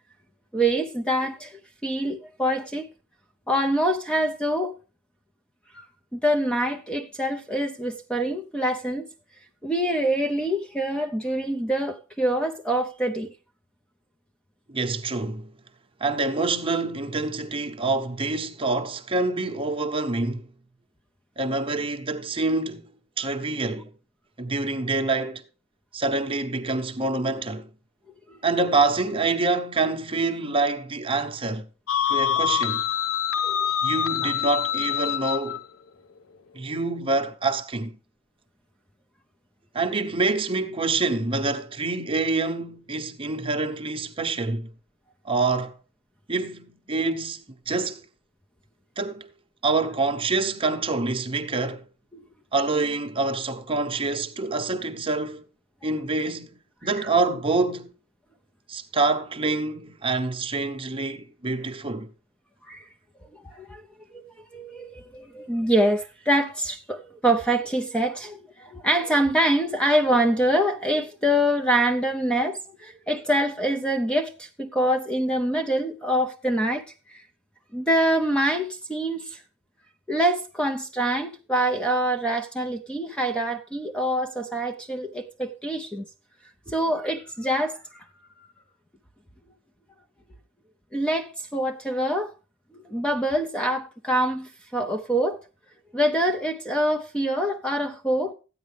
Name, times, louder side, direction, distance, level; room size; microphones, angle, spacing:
voice 1, 0.5-2.9 3.5-4.7 5.7-5.8 6.1-9.1 9.6-13.3 28.3-28.4 33.4-33.7 52.1-52.2 57.0-57.1 62.6-62.8 63.3-63.9 64.1-64.2 64.5-77.2 77.7-79.4 80.1-86.0 86.7-88.0 90.9-92.3 92.7-95.4 95.9-98.3, right 1 dB, 5° left, 0.6 m, -25 dB
voice 2, 14.7-15.5 16.0-20.4 21.4-22.9 23.2-23.9 24.4-25.4 25.9-27.7 28.4-31.7 32.1-32.8 33.8-35.6 36.5-38.0 39.7-44.7 45.2-45.7 46.3-47.4 47.7-48.0 49.0-49.3 49.6-51.8 52.5-55.4 55.8-57.9 58.7-62.1, right 3 dB, 25° right, 0.9 m, -26 dB
sound 1, 31.9-35.6, left 9 dB, 70° left, 0.5 m, -25 dB
13.5 x 9.3 x 3.3 m
head